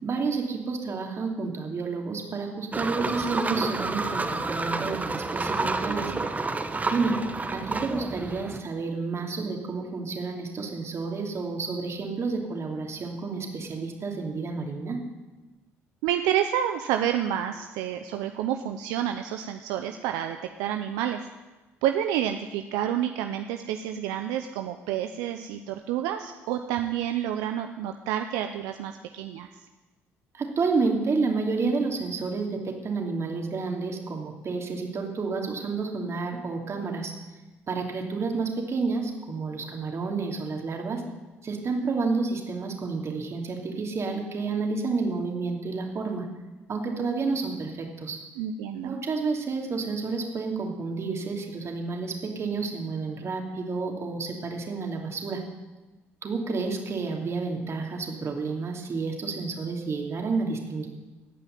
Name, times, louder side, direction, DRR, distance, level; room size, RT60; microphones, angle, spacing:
voice 1, 0.0-6.1 6.9-7.2 7.5-15.0 30.3-37.1 37.7-41.0 41.4-46.3 46.7-48.2 48.8-55.4 56.2-60.9, right 4 dB, 45° right, 1 dB, 2.8 m, -30 dB
sound 1, 2.7-8.6, right 3 dB, 25° right, 1.3 m, -29 dB
voice 2, 16.0-21.3 21.8-29.5 48.4-49.0, right 10 dB, 80° right, 6 dB, 0.6 m, -29 dB
16.5 x 5.7 x 9.2 m, 1.2 s
hypercardioid pair, 60°, 6 cm